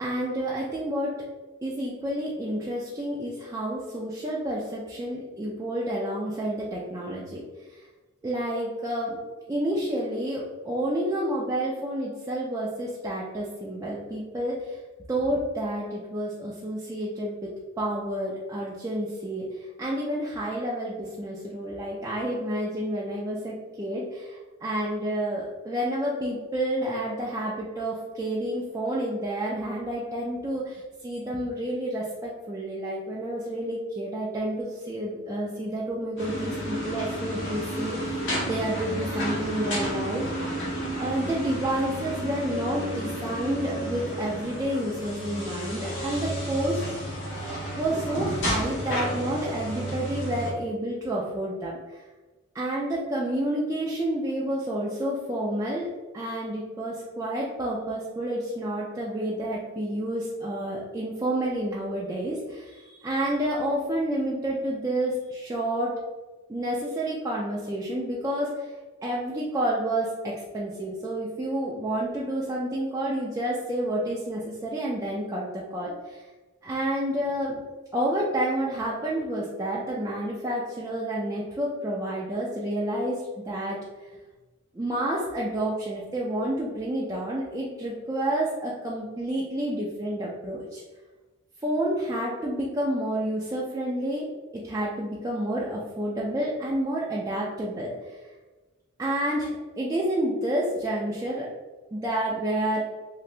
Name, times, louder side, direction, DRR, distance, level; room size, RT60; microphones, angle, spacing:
voice 1, 0.0-1.1 1.6-7.4 7.7-7.8 8.2-9.2 9.5-14.8 15.1-40.6 41.0-46.8 47.7-52.0 52.5-55.9 56.1-65.9 66.5-68.7 69.0-76.2 76.6-77.6 77.9-83.8 84.7-90.8 91.6-94.3 94.6-98.2 99.0-101.5 101.9-102.8, right 1 dB, 15° right, -6 dB, 0.3 m, -29 dB
sound 1, 36.2-50.5, right 1 dB, 55° left, 1.1 m, -32 dB
2.7 x 2.5 x 3.2 m, 1.2 s
head